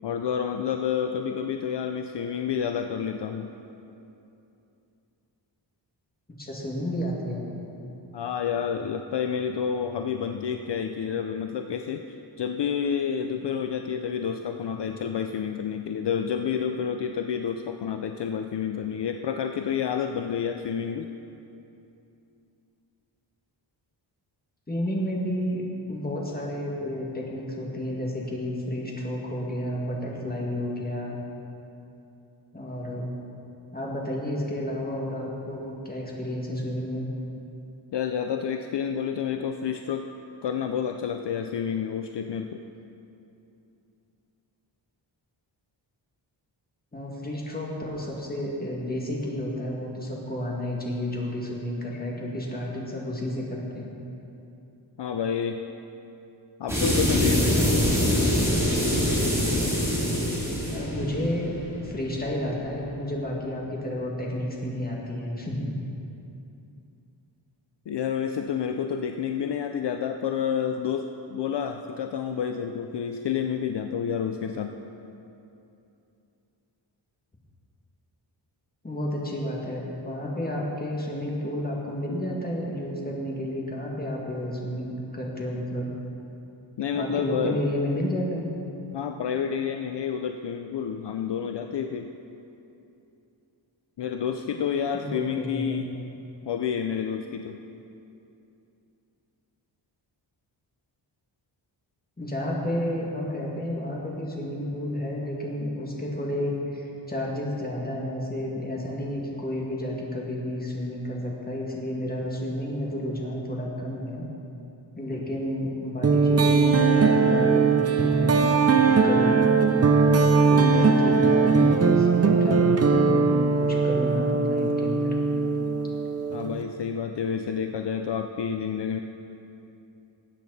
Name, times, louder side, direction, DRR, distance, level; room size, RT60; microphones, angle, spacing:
voice 1, 0.0-3.5 8.1-21.1 37.9-40.1 40.4-42.6 55.0-55.6 56.6-57.7 67.9-74.7 86.8-87.6 88.9-92.1 94.0-95.9 96.5-97.6 126.3-129.0, left 7 dB, 65° left, 5 dB, 0.6 m, -29 dB
voice 2, 6.4-7.7 24.7-25.6 25.9-31.2 32.5-33.1 33.7-37.0 46.9-53.9 60.7-61.5 61.8-65.7 78.8-85.9 86.9-88.4 94.9-95.8 102.2-114.2 114.9-118.4 119.0-119.4 120.5-125.2, left 1 dB, 20° left, -3 dB, 2.1 m, -31 dB
sound 1, 56.7-63.2, equal, 5° right, 3.4 m, -25 dB
sound 2, 116.0-126.6, right 4 dB, 35° right, 0.6 m, -20 dB
20.0 x 8.4 x 4.2 m, 2.8 s
wide cardioid pair, 135°, 46 cm